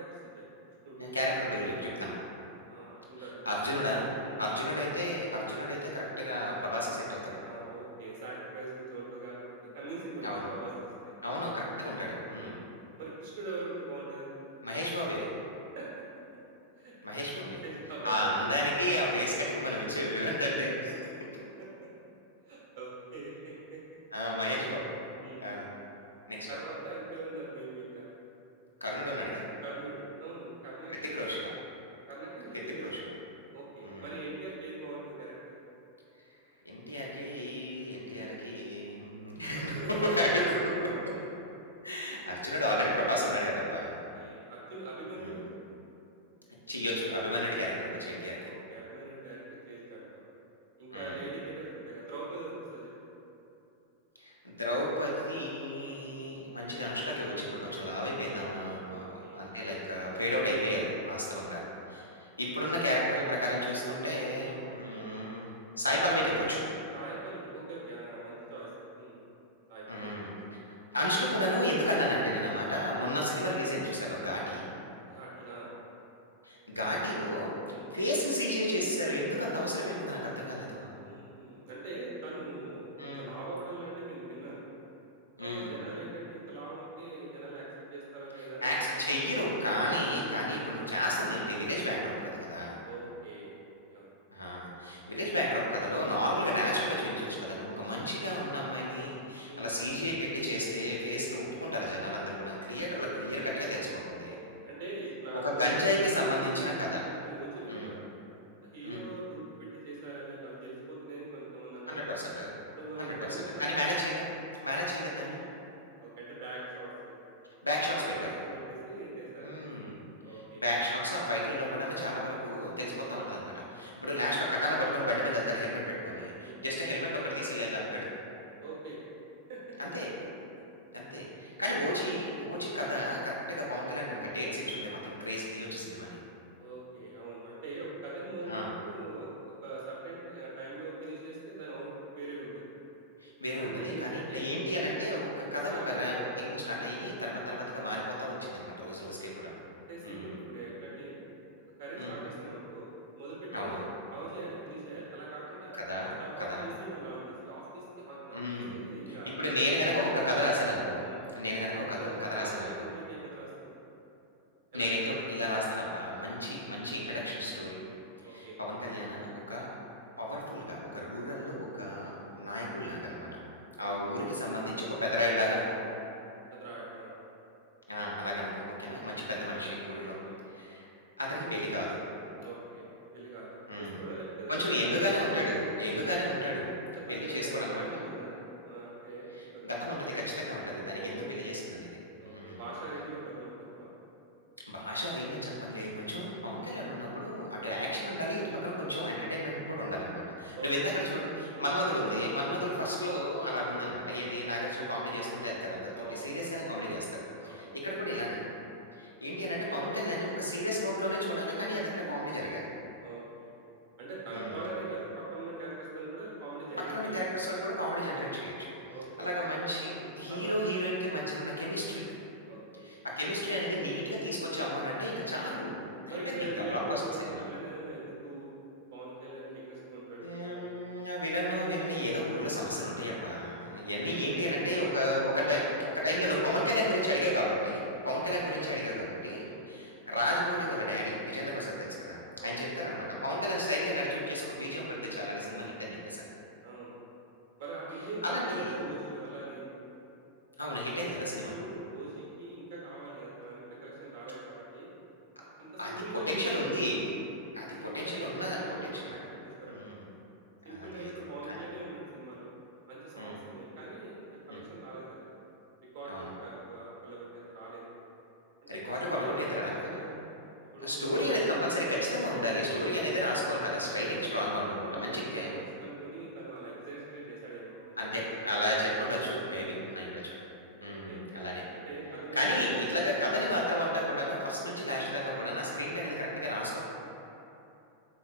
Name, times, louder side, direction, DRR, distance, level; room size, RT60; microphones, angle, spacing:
voice 1, 0.0-2.1 2.7-3.5 4.2-4.4 7.4-9.4 9.7-11.1 11.8-12.6 13.0-14.3 15.7-15.9 16.8-18.3 21.6-21.9 22.5-23.8 24.6-24.7 25.2-25.5 26.5-28.1 29.1-29.4 29.6-31.5 32.1-33.0 33.5-35.5 39.6-40.3 40.6-41.2 43.7-45.4 48.4-49.4 49.7-50.2 50.8-52.9 55.8-56.0 58.9-59.5 61.2-61.4 62.5-62.7 64.7-65.0 66.9-68.7 69.0-69.2 69.7-70.3 72.8-73.1 75.1-75.7 77.7-78.0 81.0-84.6 85.4-89.4 90.2-90.4 92.8-94.1 99.4-99.7 101.3-101.6 102.5-103.0 104.2-108.0 108.6-112.2 112.7-114.0 116.0-117.2 117.8-119.5 120.2-120.6 122.9-123.1 124.1-124.5 126.4-126.8 128.6-129.0 129.5-129.6 131.5-131.6 136.6-142.7 143.5-144.6 145.7-146.5 147.3-147.6 148.8-149.1 149.9-151.2 151.8-152.9 153.1-153.8 154.1-155.8 156.2-159.3 160.2-160.4 161.0-161.2 162.0-163.7 164.7-165.2 166.3-166.5 168.2-168.6 169.5-169.7 172.3-172.5 173.8-174.1 176.5-177.1 178.8-179.0 179.3-179.5 180.0-180.4 182.3-182.9 183.1-185.4 187.0-189.8 190.9-191.5 192.2-193.9 200.5-201.1 201.5-201.7 202.5-202.6 205.9-206.4 207.4-207.8 209.2-209.3 209.7-209.8 212.0-212.3 213.0-213.5 214.0-217.2 218.9-219.4 219.9-220.8 222.5-222.9 225.4-228.5 228.9-230.8 234.0-236.9 238.0-238.3 239.3-239.6 242.4-243.1 246.6-247.0 247.6-249.7 251.4-254.9 255.4-257.0 257.6-260.0 260.6-262.5 262.9-264.1 264.5-265.3 265.9-267.8 268.7-270.2 270.7-271.1 273.7-278.5 279.3-279.9 280.8-281.2 281.7-282.9 285.9-286.4, right 2 dB, 55° right, -5 dB, 0.9 m, -42 dB
voice 2, 1.0-2.1 3.2-4.1 4.4-7.4 10.2-10.5 11.2-12.6 14.6-15.3 17.0-17.6 18.0-21.3 24.1-24.9 25.4-25.6 26.3-26.5 28.8-29.4 31.0-31.5 32.8-33.1 33.8-34.1 36.7-40.9 41.8-44.0 45.2-45.4 46.7-48.5 50.9-51.2 54.2-61.6 61.9-65.5 65.8-66.6 69.9-74.7 76.4-81.0 83.0-83.3 85.4-85.7 88.6-92.8 94.3-104.3 105.3-107.0 107.7-107.9 108.8-109.0 111.9-112.5 113.0-113.3 113.6-114.2 114.6-115.4 117.6-118.3 119.4-120.0 120.6-128.1 129.8-130.1 130.9-136.2 138.5-138.7 143.2-149.6 150.0-150.4 152.0-152.1 153.5-153.9 155.7-156.1 156.4-156.7 158.3-158.8 159.1-161.0 161.4-162.9 164.7-167.8 168.2-169.7 170.2-173.3 173.8-175.8 177.9-180.1 180.6-180.9 181.2-182.0 183.7-184.0 184.5-186.8 187.1-187.8 189.4-192.0 192.2-192.6 194.7-208.4 209.0-212.7 214.3-214.6 216.9-218.7 219.2-222.1 222.8-227.4 230.2-246.2 248.2-248.8 250.6-251.5 255.8-257.1 257.5-259.1 259.7-260.1 260.7-261.1 261.5-261.6 263.2-263.4 264.5-264.6 266.1-266.3 268.7-270.0 270.8-275.6 278.0-280.3 280.8-281.6 282.3-286.8, left 1 dB, 85° left, -3 dB, 0.4 m, -33 dB
3.6 x 2.9 x 2.3 m, 2.8 s
figure-of-eight pair, 90°, 0 cm